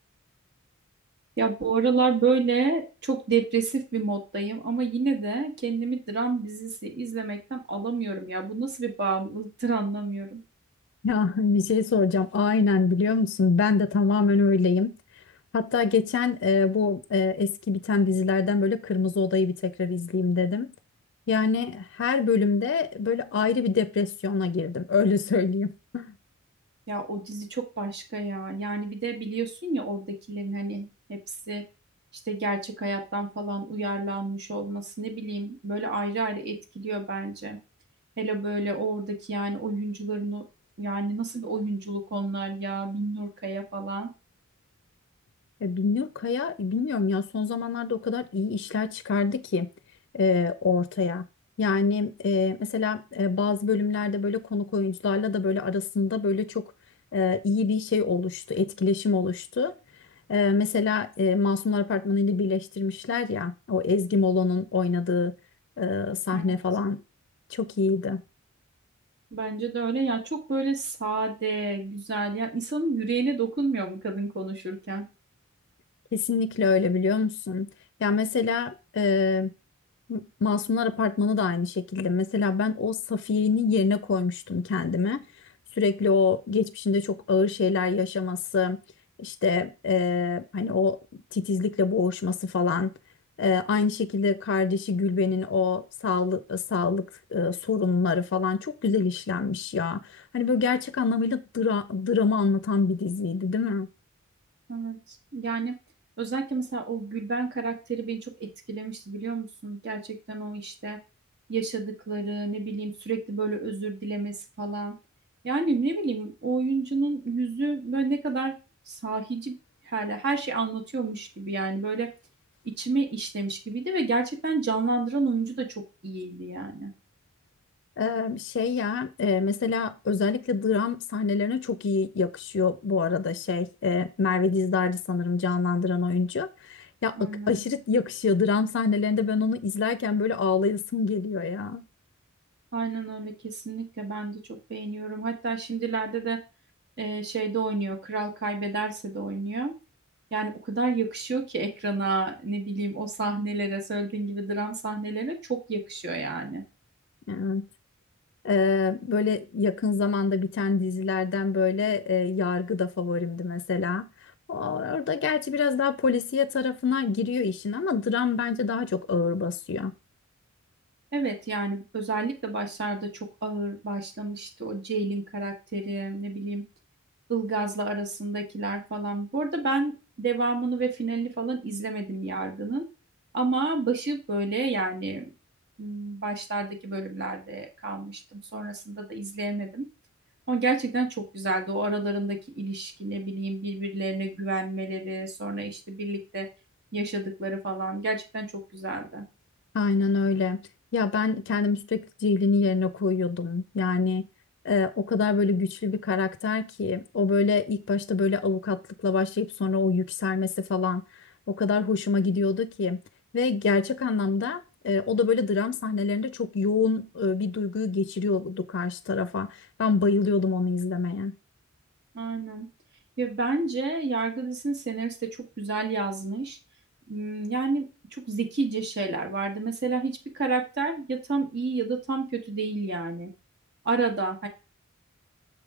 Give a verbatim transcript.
Ya bu aralar böyle çok depresif bir moddayım ama yine de kendimi dram dizisi izlemekten alamıyorum ya. Bu nasıl bir bağımlılıktır anlamıyorum. Ya bir şey soracağım. Aynen biliyor musun? Ben de tamamen öyleyim. Hatta geçen e, bu e, eski biten dizilerden böyle Kırmızı Oda'yı bir tekrar izleyeyim dedim. Yani her bölümde böyle ayrı bir depresyona girdim. Öyle söyleyeyim. Ya o dizi çok başka ya. Yani bir de biliyorsun ya oradakilerin hani hepsi işte gerçek hayattan falan uyarlanmış olması ne bileyim böyle ayrı ayrı etkiliyor bence. Hele böyle oradaki yani oyuncuların o- yani nasıl bir oyunculuk onlar ya Binnur Kaya falan. E, Binnur Kaya bilmiyorum ya son zamanlarda o kadar iyi işler çıkardı ki e, ortaya. Yani e, mesela e, bazı bölümlerde böyle konuk oyuncularla da böyle arasında böyle çok e, iyi bir şey oluştu, etkileşim oluştu. E, mesela e, Masumlar Apartmanı ile birleştirmişler ya o Ezgi Molo'nun oynadığı e, sahne Evet. falan çok iyiydi. Bence de öyle ya çok böyle sade, güzel ya insanın yüreğine dokunmuyor bu kadın konuşurken. Kesinlikle öyle biliyor musun? Ya mesela e, Masumlar Apartmanı da aynı şekilde. Mesela ben o Safiye'nin yerine koymuştum kendime. Sürekli o geçmişinde çok ağır şeyler yaşaması, işte e, hani o titizlikle boğuşması falan. E, aynı şekilde kardeşi Gülben'in o sağlık sağlık e, sorunları falan çok güzel işlenmiş ya. Hani böyle gerçek anlamıyla dra dramı anlatan bir diziydi, değil mi? Evet. Yani özellikle mesela o Gülben karakteri beni çok etkilemişti biliyor musun? Gerçekten o işte yaşadıkları ne bileyim sürekli böyle özür dilemesi falan. Yani ne bileyim o oyuncunun yüzü böyle ne kadar sahici her, her şey anlatıyormuş gibi yani böyle içime işlemiş gibiydi ve gerçekten canlandıran oyuncu da çok iyiydi yani. Ee, şey ya e, mesela özellikle dram sahnelerine çok iyi yakışıyor bu arada şey e, Merve Dizdar'dı sanırım canlandıran oyuncu. Ya a- Aynen. aşırı yakışıyor dram sahnelerinde ben onu izlerken böyle ağlayasım geliyor ya. Aynen öyle kesinlikle ben de çok beğeniyorum. Hatta şimdilerde de e, şeyde oynuyor. Kral Kaybederse de oynuyor. Yani o kadar yakışıyor ki ekrana ne bileyim o sahnelere söylediğin gibi dram sahnelerine çok yakışıyor yani. Evet. Ee, böyle yakın zamanda biten dizilerden böyle e, Yargı da favorimdi mesela. Orada gerçi biraz daha polisiye tarafına giriyor işin ama dram bence daha çok ağır basıyor. Evet yani özellikle başlarda çok ağır başlamıştı o Ceylin karakteri ne bileyim Ilgaz'la arasındakiler falan. Bu arada ben devamını ve finalini falan izlemedim Yargı'nın. Ama başı böyle yani hmm, başlardaki bölümlerde kalmıştım. Sonrasında da izleyemedim. Ama gerçekten çok güzeldi. O aralarındaki ilişki ne bileyim birbirlerine güvenmeleri sonra işte birlikte yaşadıkları falan gerçekten çok güzeldi. Aynen öyle. Ya ben kendimi sürekli Ceylin'in yerine koyuyordum. Yani e, o kadar böyle güçlü bir karakter ki o böyle ilk başta böyle avukatlıkla başlayıp sonra o yükselmesi falan o kadar hoşuma gidiyordu ki ve gerçek anlamda e, o da böyle dram sahnelerinde çok yoğun e, bir duyguyu geçiriyordu karşı tarafa. Ben bayılıyordum onu izlemeye. Aynen. Ya bence Yargı dizisinin senaryosu da çok güzel yazmış. Hmm, Yani çok zekice şeyler vardı. Mesela hiçbir karakter ya tam iyi ya da tam kötü değil yani. Arada.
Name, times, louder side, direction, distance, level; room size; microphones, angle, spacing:
voice 1, 1.4-10.4 26.9-31.2 31.5-31.6 32.3-37.6 38.2-40.4 40.8-44.1 66.3-66.5 69.3-75.0 104.7-105.0 105.3-105.7 106.2-111.0 111.5-114.9 115.4-118.5 118.9-119.5 119.9-122.1 122.8-125.7 126.0-126.9 137.2-137.5 142.7-146.4 147.0-149.7 150.3-156.6 171.1-173.1 173.4-176.6 177.3-179.9 180.2-182.8 183.3-185.2 185.8-189.9 190.5-196.5 196.9-198.5 198.7-199.2 222.1-222.7 223.2-226.6 227.1-227.9 228.3-233.3 233.8-234.5, right 3 dB, 55° right, 1.3 m, -29 dB
voice 2, 11.0-15.0 15.5-20.7 21.3-26.1 45.6-49.7 50.1-51.2 51.6-56.6 57.1-59.7 60.3-65.3 65.8-67.0 67.5-68.2 76.1-77.7 78.0-79.5 80.1-85.2 85.8-88.8 89.2-91.0 91.3-92.9 93.4-103.9 128.0-141.8 157.3-157.7 158.4-164.1 164.5-169.9 199.7-204.2 204.6-211.0 211.5-213.0 213.3-219.5 219.8-221.3, left 4 dB, 60° left, 0.4 m, -25 dB
6.9 x 3.5 x 4.8 m
head